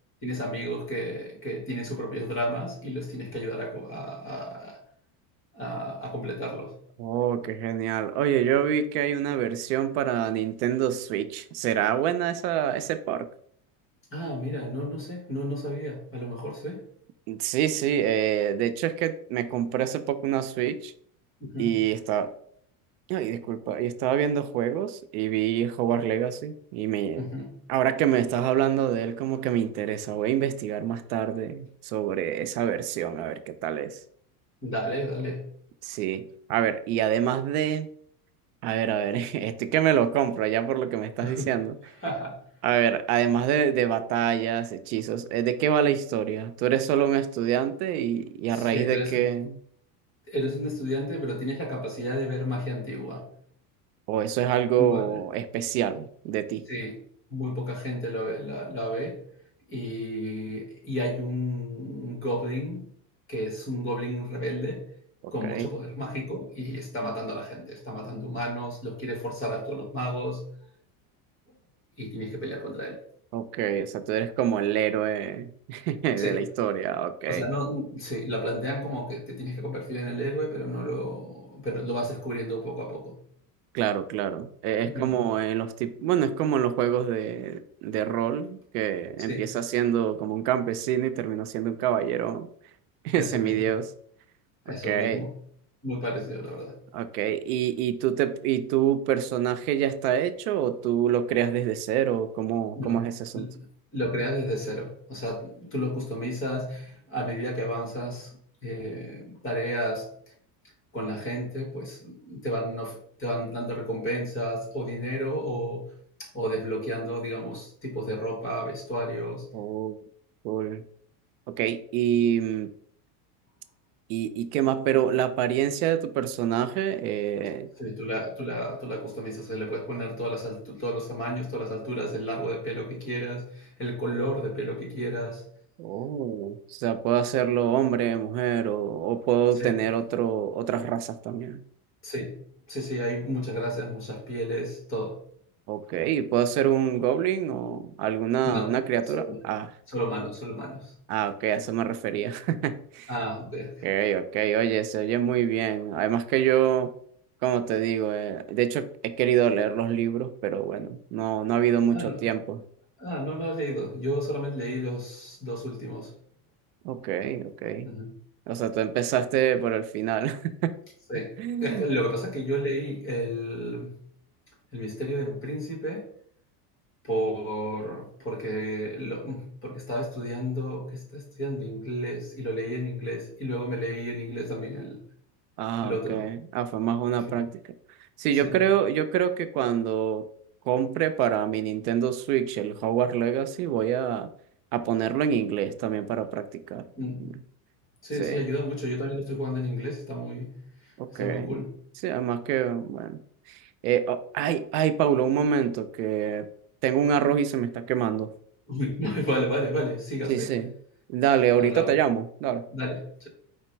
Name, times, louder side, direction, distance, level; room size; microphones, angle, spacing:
voice 1, 0.2-4.8 5.5-6.8 14.1-16.9 21.5-21.8 27.2-27.7 34.6-35.5 41.2-41.5 42.0-42.4 48.5-49.2 50.3-53.3 54.8-55.2 56.7-57.0 57.3-59.2 59.7-62.9 63.3-64.9 65.3-70.5 72.0-73.0 76.2-76.4 77.3-83.2 84.8-85.2 89.3-89.5 93.1-93.8 94.7-95.3 95.8-96.8 102.7-103.0 103.3-103.7 103.9-110.3 110.9-115.9 116.2-119.5 127.8-135.5 139.5-139.8 142.0-142.3 142.7-145.2 148.4-148.7 149.1-149.4 149.9-151.0 153.1-153.9 161.9-162.3 163.0-166.1 167.8-168.1 171.1-174.0 174.7-176.1 177.0-185.0 185.8-186.3 187.1-187.3 188.4-188.6 197.0-197.3 198.0-201.8 208.7-210.5 211.6-211.9 212.7-213.3, equal, 25° left, 1.3 m, -32 dB
voice 2, 7.0-13.3 17.3-20.9 21.6-22.3 23.1-27.2 27.7-34.0 35.8-37.9 38.6-41.7 42.6-49.6 54.1-56.6 65.4-65.7 73.3-77.5 83.7-92.5 93.0-93.9 94.9-95.3 96.9-103.5 119.5-120.0 120.4-120.8 121.5-122.7 124.1-127.7 135.8-141.6 145.7-149.7 151.1-153.1 153.8-156.9 157.4-162.6 166.8-167.9 168.5-170.8 171.4-171.9 185.6-187.5 188.2-190.3 190.7-194.3 194.7-196.9 198.2-198.4 201.0-201.6 202.0-203.2 203.5-206.5 206.8-208.3 210.3-210.7 211.1-212.7, right 10 dB, 80° right, 0.6 m, -26 dB
4.7 x 2.1 x 4.3 m
supercardioid pair, 135°, 46 cm